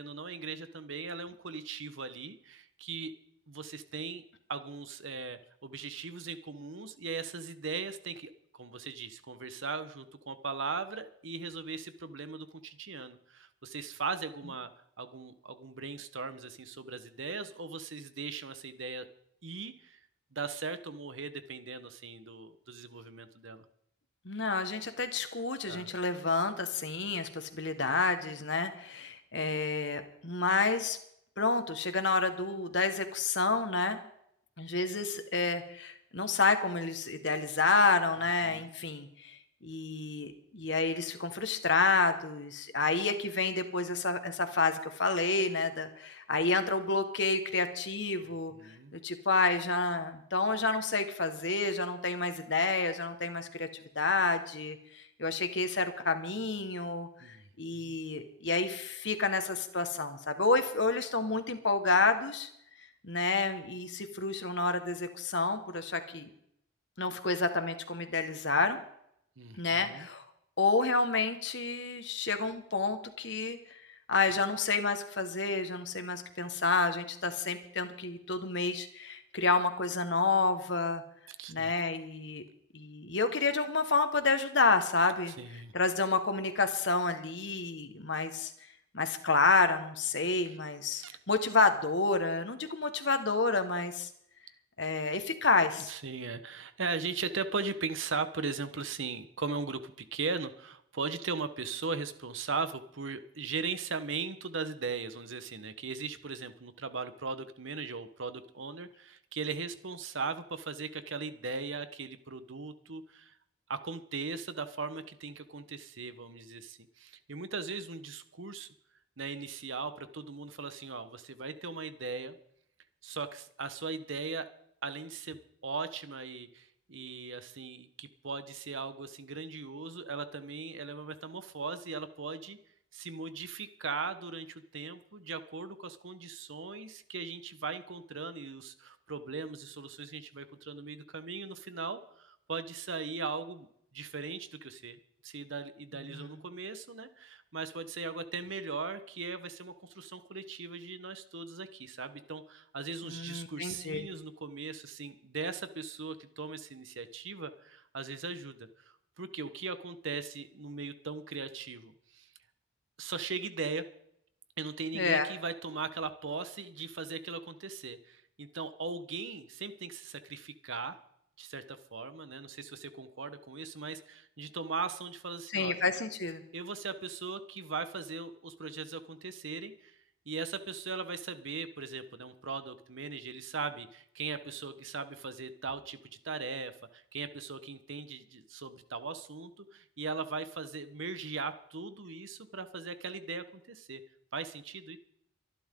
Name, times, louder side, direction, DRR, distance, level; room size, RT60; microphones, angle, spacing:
voice 1, 0.0-3.1 3.5-4.2 4.5-8.3 8.6-14.7 15.0-19.1 19.4-20.0 20.3-23.6 25.7-25.9 38.2-38.7 48.6-48.9 57.2-57.4 57.7-58.0 69.4-70.1 81.3-81.7 85.4-85.7 90.5-90.6 91.0-91.1 95.9-113.3 113.7-118.7 119.2-122.4 123.0-124.5 124.8-132.6 132.9-143.7 143.9-145.0 145.2-158.7 159.2-162.3 163.0-163.9 164.6-171.0 171.4-175.8 176.5-179.9 180.3-186.0 186.2-194.0 194.3-195.0, right 4 dB, 90° right, 12 dB, 1.2 m, -39 dB
voice 2, 24.2-31.0 31.4-34.0 34.6-48.5 48.9-53.7 53.9-62.5 63.0-66.3 67.0-68.8 69.6-70.2 70.6-73.8 74.1-81.0 81.5-82.4 82.7-85.3 85.7-88.5 88.9-94.1 94.8-95.9 146.1-146.4 153.0-154.1 164.9-165.3 175.5-176.4, left 3 dB, 70° left, 8 dB, 1.6 m, -29 dB
24.0 x 11.5 x 3.8 m, 0.72 s
head